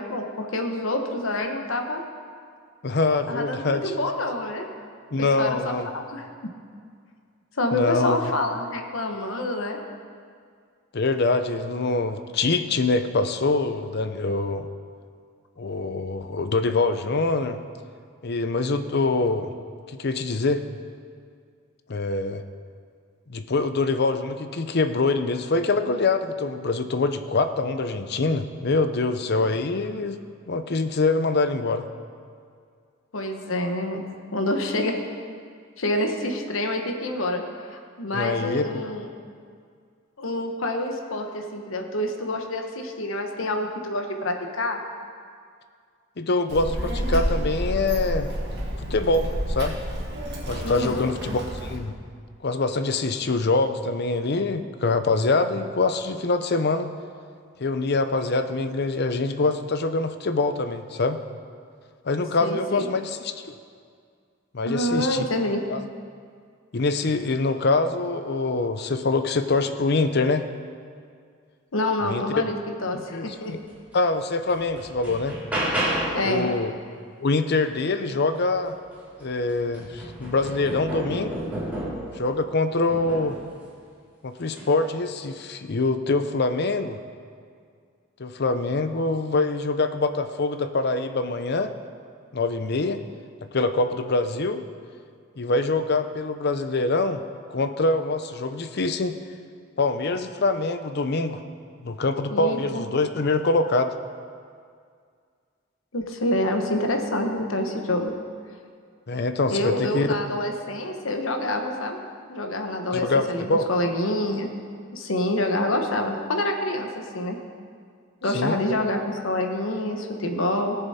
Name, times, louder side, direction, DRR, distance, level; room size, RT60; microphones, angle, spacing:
voice 1, 0.0-2.0 3.3-4.7 5.2-6.2 7.6-9.8 33.1-34.0 34.3-35.0 35.8-39.1 40.2-44.8 50.6-51.1 62.4-62.9 64.6-65.6 71.7-72.6 72.8-73.5 76.1-76.5 102.3-102.8 105.9-108.1 109.5-112.0 112.3-113.4 113.7-114.5 114.9-117.4 118.2-120.8, left 1 dB, 90° left, 4 dB, 1.1 m, -27 dB
voice 2, 2.8-3.9 5.1-5.9 7.7-8.3 10.9-14.7 15.6-17.6 18.2-19.5 19.9-20.6 21.9-22.4 23.3-30.2 30.5-31.9 38.1-38.8 46.2-48.3 48.8-49.8 50.5-51.9 52.4-56.9 57.6-61.2 62.0-63.3 64.5-65.3 65.7-65.8 66.7-70.4 72.0-72.2 72.9-73.6 73.9-75.4 76.2-76.7 77.2-78.7 79.2-81.3 82.2-83.4 84.2-87.0 88.2-91.7 92.3-93.0 93.5-94.6 95.4-97.2 97.5-99.2 99.8-101.4 101.8-103.9 109.1-110.1 112.9-113.7 118.3-118.6, left 3 dB, 55° left, 9 dB, 0.7 m, -24 dB
Child speech kid speaking, 46.5-51.8, equal, 55° right, 1.8 m, -29 dB
sound 1, 73.9-74.0 74.5-76.3 78.7-78.8 79.2-82.2 82.9-83.4 84.5-84.7, right 1 dB, 10° right, 2.5 m, -30 dB
18.5 x 7.1 x 4.2 m, 2.1 s
head